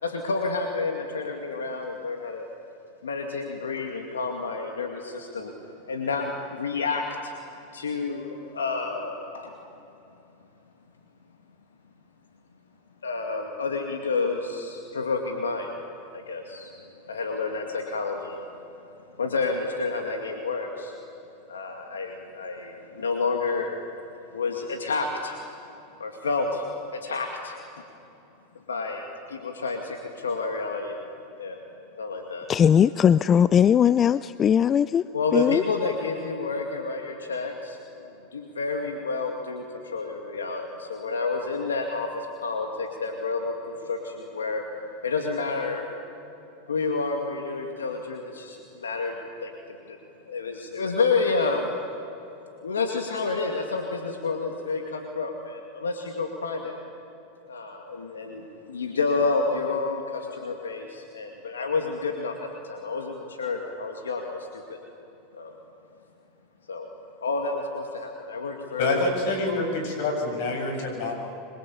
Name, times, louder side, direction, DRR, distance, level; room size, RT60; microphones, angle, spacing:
voice 1, 0.0-2.5 3.0-5.5 5.9-7.3 7.7-9.5 13.0-15.7 16.1-16.7 17.1-18.4 19.2-20.9 21.5-23.8 24.3-25.4 26.0-26.6 26.9-27.6 28.7-31.0 31.4-31.6 32.0-32.5 35.1-38.0 38.3-44.6 45.0-45.9 46.7-49.2 49.4-49.5 49.9-50.0 50.3-51.8 52.6-56.8 57.5-62.3 62.6-64.8 65.3-65.5 66.7-66.9 67.2-69.0, left 4 dB, 90° left, 3 dB, 2.3 m, -29 dB
voice 2, 32.5-35.0 35.3-35.6, left 8 dB, 30° left, 17 dB, 0.5 m, -19 dB
voice 3, 68.8-71.1, left 2 dB, 65° left, 2 dB, 7.7 m, -26 dB
26.0 x 23.0 x 8.6 m, 2.9 s
hypercardioid pair, 95°, 0 cm